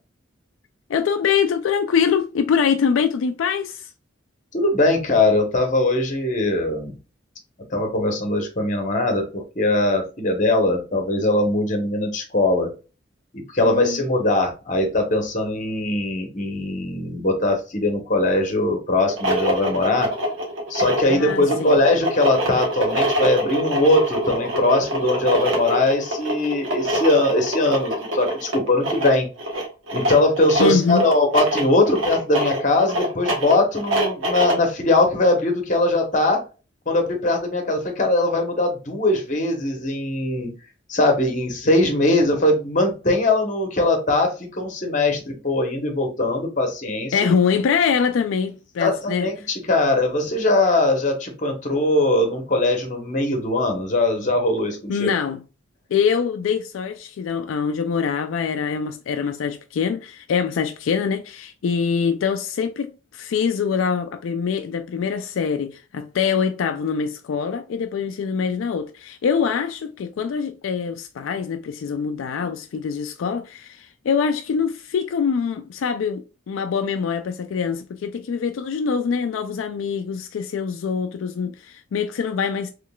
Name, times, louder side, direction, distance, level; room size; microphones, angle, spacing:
voice 1, 0.9-3.9 13.6-14.0 21.1-21.8 30.6-31.0 47.1-49.3 54.9-55.4 55.9-82.7, left 6 dB, 80° left, 0.3 m, -24 dB
voice 2, 4.5-6.9 7.7-12.7 13.3-20.1 20.7-29.3 29.9-36.4 36.9-40.5 40.9-47.3 48.8-55.1, left 2 dB, 40° left, 1.0 m, -21 dB
sound 1, 19.0-34.7, equal, 80° right, 1.1 m, -25 dB
3.7 x 3.1 x 2.2 m
head